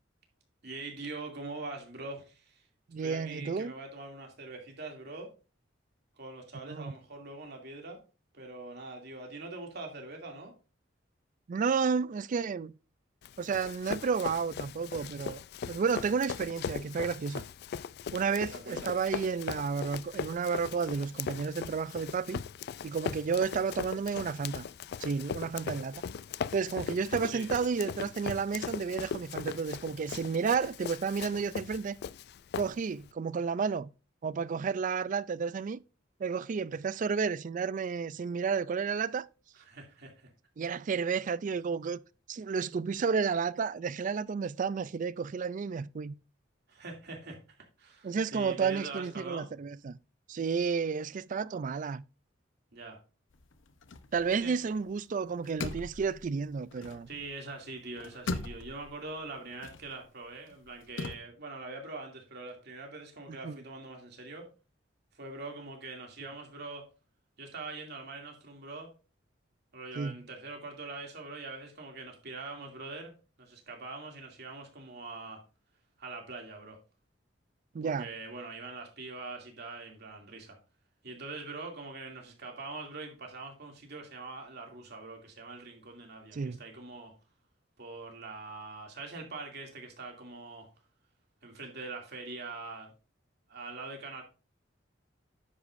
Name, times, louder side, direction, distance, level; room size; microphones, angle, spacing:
voice 1, 0.6-2.6 3.0-5.3 6.2-8.0 8.3-10.5 18.4-18.9 27.2-27.5 39.7-40.3 46.7-47.4 47.8-49.5 52.7-53.0 54.4-54.5 57.1-64.5 65.2-66.8 67.4-68.9 69.7-73.1 73.4-75.4 76.0-76.8 77.8-80.6 81.0-87.1 87.8-90.7 91.4-92.9 93.5-94.2, right 3 dB, 60° right, 2.6 m, -43 dB
voice 2, 2.9-3.7 6.5-6.9 11.5-12.7 13.4-15.4 15.7-17.4 18.1-22.4 22.8-24.7 25.0-26.0 26.5-32.0 32.6-33.9 34.2-35.8 36.2-39.3 40.6-42.0 42.3-46.1 48.0-50.0 50.3-52.0 54.1-57.1 63.4-63.6 70.0-70.1 77.7-78.1 86.3-86.6, right 5 dB, 45° right, 0.3 m, -31 dB
Run, 13.2-33.1, left 7 dB, 60° left, 0.3 m, -39 dB
sound 1, 53.3-55.0 55.3-57.5 57.8-61.2, left 3 dB, 80° left, 0.8 m, -41 dB
10.0 x 8.1 x 2.6 m
head